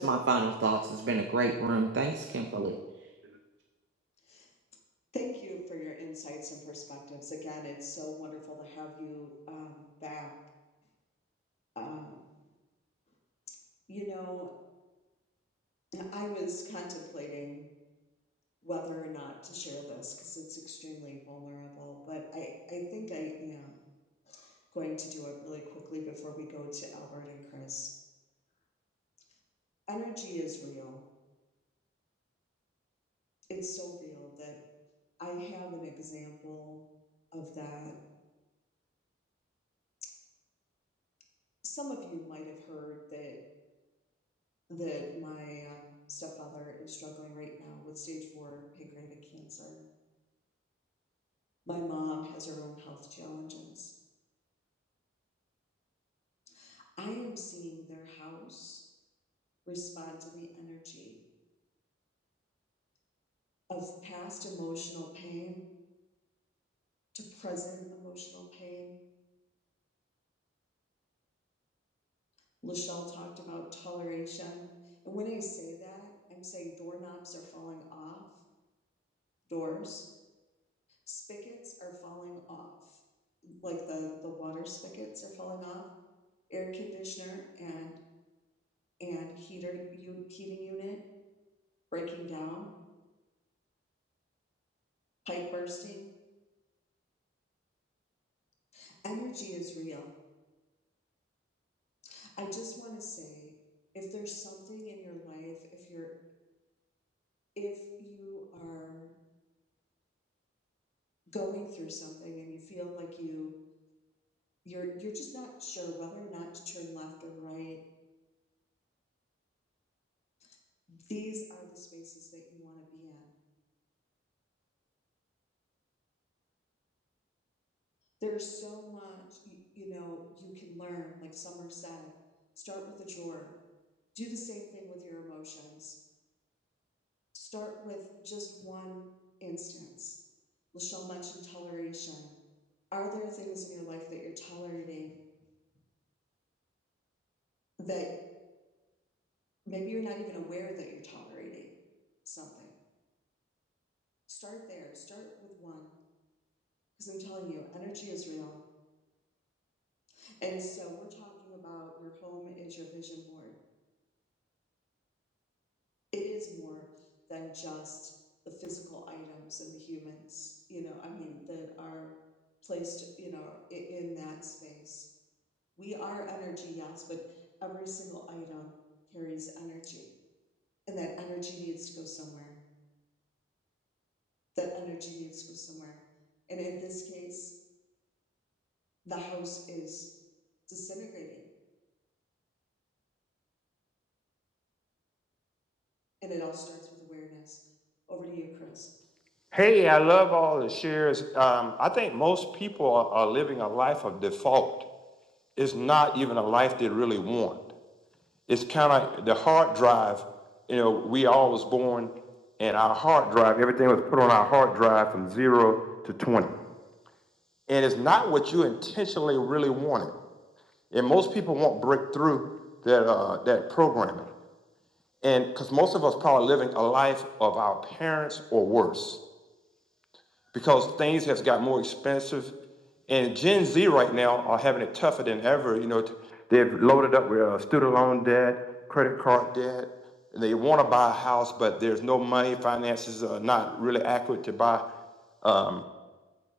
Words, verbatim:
my final thoughts. It's been a great room. Thanks, Kimberly. Thank you for your insights and perspectives. Again, it's so wonderful to have you um, back. Um, you know, I was contemplating whether or not to share this because it's extremely vulnerable, but I, I think I am going to do it really quickly before we go to Albert and Chris. Energy is real. It's so real that I have an example of that. Some of you might have heard that that my um, stepfather is struggling right now with stage four pancreatic cancer. My mom has her own health challenges. I am seeing their house respond to the energy of past emotional pain to present emotional pain. Lachelle talked about toleration. And when I say that, I'm saying doorknobs are falling off, doors, spigots are falling off, like the, the water spigots are falling off, air conditioner and and heater heating unit breaking down, pipe bursting. Energy is real. I just want to say, if there's something in your life, if you're, if you are going through something and you feel like you, you're, you're just not sure whether or not to turn left or right, these are the spaces that you want to be in. There's so much, you, you know, you can learn, like Summer said, start with a drawer. Do the same thing with your emotions. Start with just one instance. Lachelle mentioned toleration. Are there things in your life that you're tolerating that maybe you're not even aware that you're tolerating something? Start there. Start with one. Because I'm telling you, energy is real. And so we're talking about your home is your vision board. It is more than just the physical items and the humans, you know, I mean, that are placed, you know, in that space. We are energy, yes, but every single item carries energy. And that energy needs to go somewhere. That energy needs to go somewhere. And in this case, the house is disintegrating. And it all starts with awareness. Over to you, Chris. Hey, I love all the shares. Um, I think most people are, are living a life of default. It's not even a life they really want. It's kind of the hard drive. You know, we all was born, and our hard drive, everything was put on our hard drive from zero to twenty. And it's not what you intentionally really wanted. And most people won't break through that, uh, that programming. And because most of us probably living a life of our parents or worse, because things has got more expensive. And Gen Z right now are having it tougher than ever. You know, they've loaded up with uh, student loan debt, credit card debt, and they want to buy a house, but there's no money. Finances are not really accurate to buy um,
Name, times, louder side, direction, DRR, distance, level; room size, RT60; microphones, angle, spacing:
voice 1, 0.0-2.8, right 3 dB, 70° right, 5 dB, 0.6 m, -29 dB
voice 2, 5.1-10.3 11.7-12.2 13.5-13.6 13.9-14.5 15.9-17.7 18.6-23.8 24.3-27.9 29.9-31.0 33.5-34.6 35.2-36.8 37.3-37.9 40.0-40.1 41.6-43.4 44.7-49.8 51.7-53.9 56.5-58.8 59.7-61.2 63.7-65.6 67.1-69.0 72.6-74.7 75.0-78.2 79.5-80.0 81.1-83.0 83.4-85.8 86.5-87.9 89.0-91.0 91.9-92.7 95.2-96.1 98.7-100.1 102.0-103.5 103.9-106.1 107.6-109.1 111.3-113.5 114.6-117.8 120.4-120.6 120.9-123.3 128.2-132.1 132.6-133.5 134.1-135.9 137.3-139.1 139.4-140.2 140.7-142.3 142.9-145.2 147.8-148.1 149.7-151.7 152.3-152.7 154.3-155.9 157.0-158.6 160.1-163.5 166.1-166.9 167.3-168.1 168.4-172.1 172.6-175.1 175.8-177.2 177.6-178.7 179.1-180.1 180.9-182.6 184.6-186.0 186.5-187.5 189.0-190.1 190.7-191.4 196.2-197.6 198.1-198.9, left 1 dB, 35° left, 1 dB, 1.4 m, -42 dB
voice 3, 199.5-204.7 205.6-207.5 208.5-210.2 210.7-212.1 212.6-215.8 216.0-216.5 217.7-220.1 220.9-222.4 222.8-224.2 225.2-229.2 230.5-232.5 233.1-236.0 236.5-238.5 238.9-239.9 240.3-244.8 245.4-245.8, equal, 5° left, 8 dB, 0.4 m, -24 dB
14.5 x 6.2 x 3.3 m, 1.2 s
head